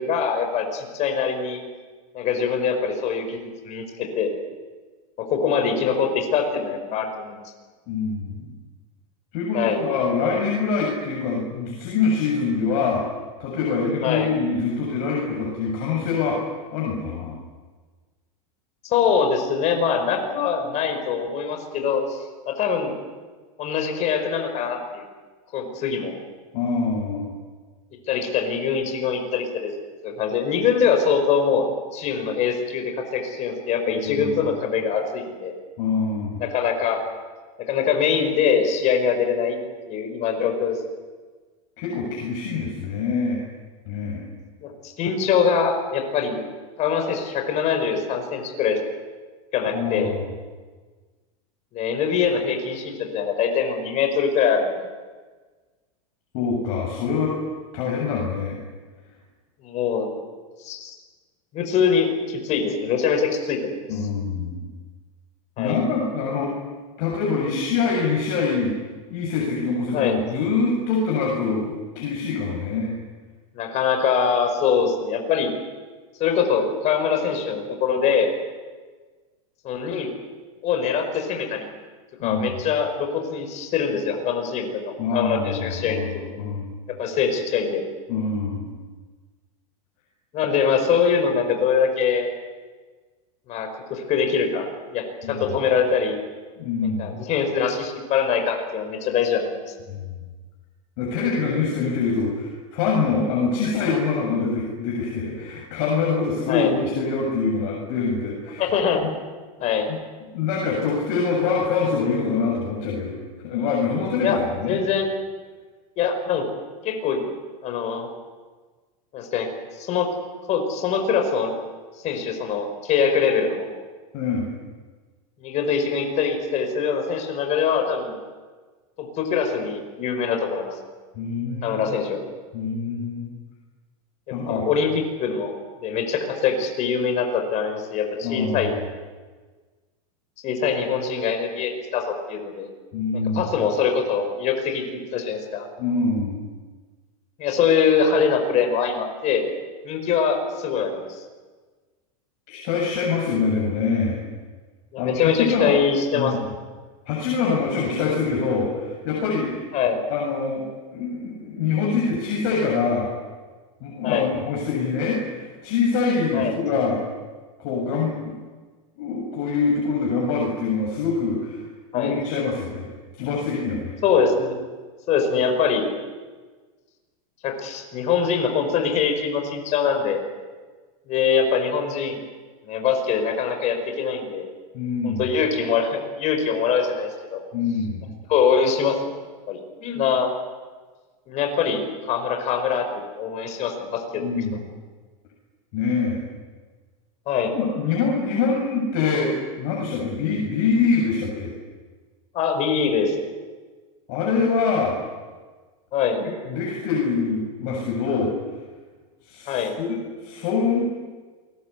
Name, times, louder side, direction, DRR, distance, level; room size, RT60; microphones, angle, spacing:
voice 1, 0.0-1.6 2.1-4.3 5.2-7.4 9.5-9.8 14.0-14.3 18.8-22.2 22.5-22.9 23.6-25.0 25.5-26.1 28.1-29.7 30.0-31.6 31.9-35.5 36.4-37.1 37.7-39.6 39.9-40.8 44.6-44.7 45.0-46.5 46.8-48.8 49.5-50.2 51.7-54.8 59.6-60.1 60.6-61.0 61.5-63.8 65.6-65.8 69.9-70.2 73.5-75.5 76.2-78.3 79.6-80.1 80.6-81.7 82.2-86.2 87.0-87.8 90.3-92.3 93.5-96.2 96.8-99.7 106.5-106.7 108.6-109.0 109.6-109.9 114.2-114.4 114.7-115.1 116.0-116.5 116.8-117.2 117.6-118.1 119.1-119.5 119.8-120.1 120.5-121.5 122.0-123.7 125.4-128.1 129.0-130.7 131.6-132.2 134.5-135.6 135.8-138.7 140.4-142.7 143.3-145.7 147.4-149.4 149.8-151.2 154.9-156.3 159.7-160.0 164.0-164.3 166.3-166.6 171.9-172.1 174.0-174.6 175.1-175.9 177.4-180.2 181.1-182.2 182.7-184.5 185.0-187.4 188.3-189.1 189.5-190.3 191.3-192.9 193.1-194.6 197.3-197.5 202.3-203.2 205.9-206.2 209.5-209.7, left 6 dB, 40° left, 5 dB, 5.3 m, -23 dB
voice 2, 7.9-8.5 9.3-13.0 13.4-16.4 16.7-17.3 26.5-27.3 34.1-34.4 35.8-36.4 41.8-43.4 43.9-44.2 49.7-50.3 56.3-57.3 57.7-58.6 63.9-64.7 65.6-66.5 67.0-68.7 69.1-73.0 82.2-82.6 85.0-86.7 88.1-88.7 95.2-95.3 96.6-97.1 99.9-100.1 101.0-108.6 109.0-109.1 109.9-110.0 110.3-113.2 113.4-114.8 124.1-124.5 131.2-131.8 132.5-133.3 134.3-134.7 138.2-138.7 142.9-143.5 145.8-146.4 152.5-154.2 155.0-155.8 156.1-156.4 157.1-159.6 160.1-163.1 163.8-167.0 167.6-168.4 169.0-171.6 171.9-172.9 173.2-173.9 184.7-185.2 187.5-188.1 194.1-194.6 195.7-196.2 197.5-201.5 204.1-205.0 206.2-208.3 209.3-210.8, left 5 dB, 55° left, -1 dB, 7.4 m, -24 dB
27.5 x 20.5 x 8.4 m, 1.4 s
supercardioid pair, 130°, 19 cm